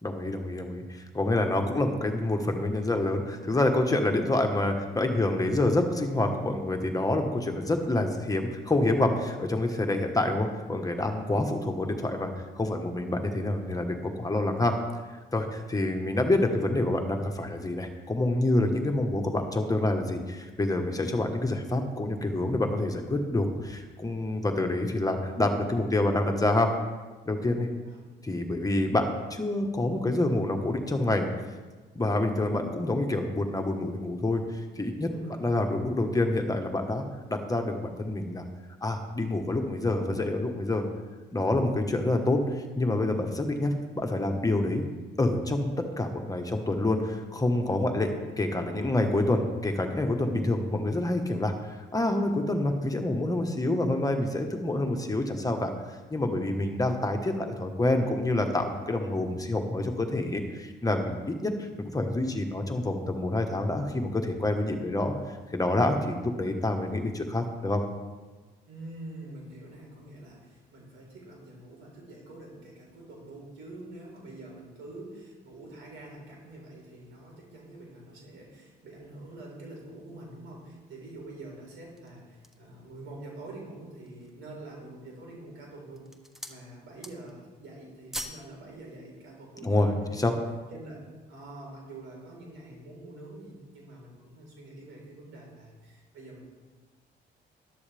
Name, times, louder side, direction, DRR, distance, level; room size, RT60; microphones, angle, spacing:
voice 1, 0.0-14.8 15.3-26.7 27.3-27.7 28.2-31.3 31.9-35.1 35.4-38.4 38.8-40.9 41.3-44.8 45.2-48.1 48.4-57.3 57.6-67.8 89.6-90.3, left 2 dB, 15° left, 4 dB, 1.4 m, -27 dB
voice 2, 35.1-35.4 47.7-48.2 57.3-57.6 68.7-86.1 86.5-90.3 90.7-91.0 91.3-96.4, right 2 dB, 90° right, -2 dB, 4.4 m, -46 dB
sound 1, 81.7-82.7 83.3-83.4 83.9-84.5 85.2-85.5 85.9-86.6 86.9-87.4 87.7-88.5 88.8-89.0, equal, ahead, 1.1 m, -42 dB
13.0 x 11.5 x 3.5 m, 1.3 s
cardioid pair, 90°, 20 cm